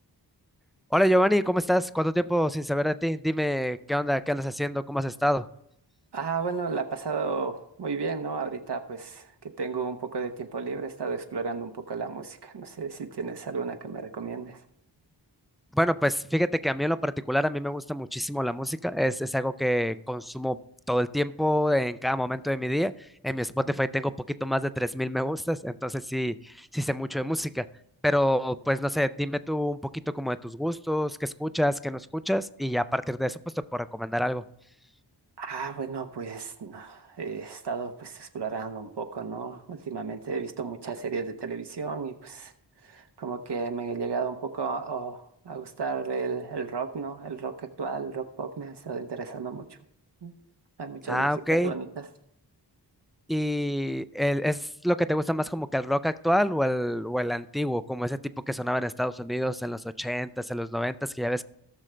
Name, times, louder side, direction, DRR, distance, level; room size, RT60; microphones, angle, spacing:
voice 1, 0.9-5.5 15.7-20.6 20.9-22.9 23.2-27.7 28.0-29.8 30.1-34.4 51.1-51.7 53.3-58.2 58.5-61.4, equal, ahead, 13 dB, 0.3 m, -27 dB
voice 2, 6.1-14.6 35.4-42.5 42.8-49.6 50.2-50.3 50.8-51.9, right 5 dB, 70° right, 5 dB, 0.9 m, -33 dB
17.5 x 6.3 x 3.3 m, 0.76 s
wide cardioid pair, 75°, 42 cm